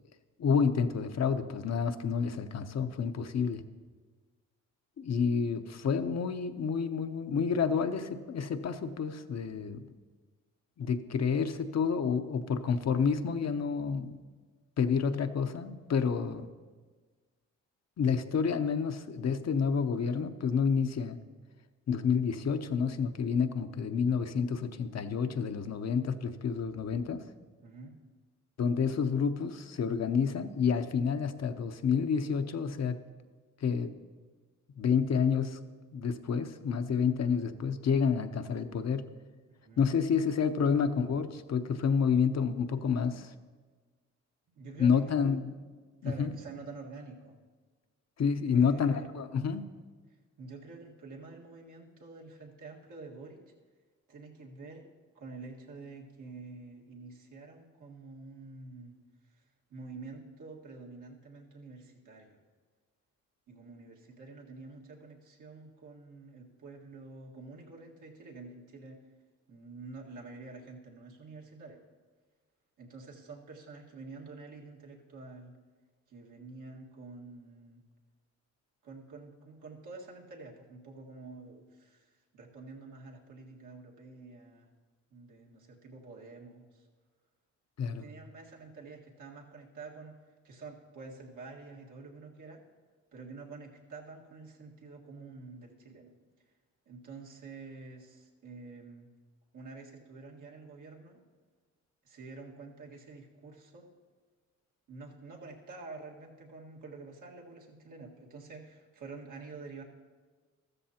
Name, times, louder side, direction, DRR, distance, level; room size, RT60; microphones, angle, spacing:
voice 1, 0.4-3.6 5.0-9.8 10.8-14.2 14.8-16.5 18.0-21.2 21.9-27.2 28.6-33.0 33.6-33.9 34.8-35.6 35.9-39.1 39.8-43.3 44.8-45.5 46.0-46.3 48.2-49.7 87.8-88.0, left 6 dB, 60° left, 8 dB, 0.8 m, -29 dB
voice 2, 27.6-28.0 39.5-39.9 44.6-45.2 46.0-47.4 48.4-49.1 50.4-53.5 54.1-54.9 55.1-59.0 59.3-59.4 59.7-62.4 63.5-69.0 69.5-71.8 72.8-75.5 76.1-77.8 78.8-84.7 85.1-86.9 88.0-90.2 90.4-92.6 93.1-96.2 96.9-99.1 99.5-101.2 102.0-103.9 104.9-109.8, right 3 dB, 80° right, -2 dB, 1.8 m, -48 dB
13.5 x 13.5 x 2.9 m, 1.4 s
cardioid pair, 65°, 30 cm